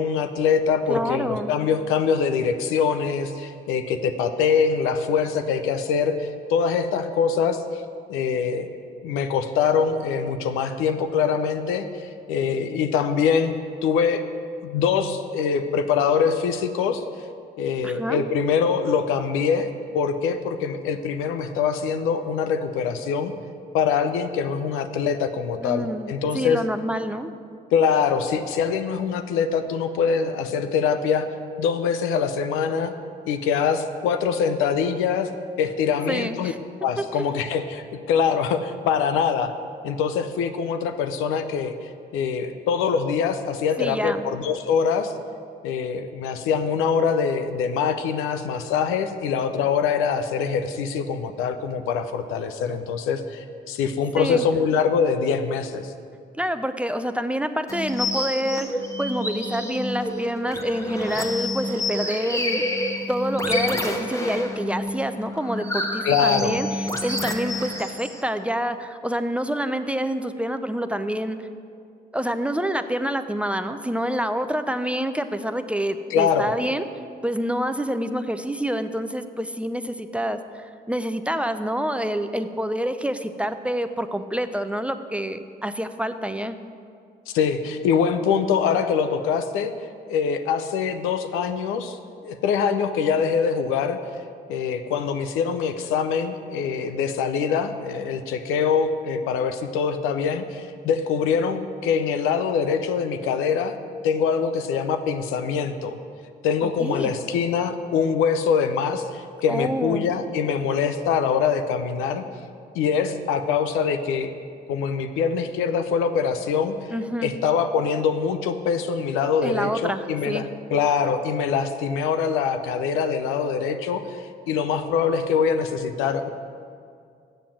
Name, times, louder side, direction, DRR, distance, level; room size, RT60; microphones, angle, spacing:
voice 1, 0.0-7.8 8.1-8.7 9.0-14.2 14.6-17.0 17.6-23.3 23.7-26.6 27.7-31.3 31.6-32.9 33.3-35.3 35.6-36.5 36.8-39.5 39.8-45.1 45.6-55.9 66.0-66.6 76.1-76.5 87.3-89.7 90.1-92.0 92.2-94.0 94.5-103.8 104.0-106.0 106.4-112.2 112.7-114.3 114.7-116.9 117.2-120.5 120.7-126.3, left 6 dB, 80° left, 9 dB, 0.6 m, -24 dB
voice 2, 0.9-1.5 17.8-18.2 25.6-27.3 36.1-36.6 37.2-37.3 43.8-44.2 54.1-54.4 56.4-62.6 63.1-71.4 72.1-76.8 77.2-86.6 106.6-107.1 109.5-110.1 116.9-117.3 119.4-120.5, equal, 5° right, 9 dB, 0.6 m, -27 dB
sound 1, 57.7-68.2, left 1 dB, 15° left, 1.2 m, -28 dB
7.7 x 6.8 x 7.3 m, 2.3 s
hypercardioid pair, 50°, 21 cm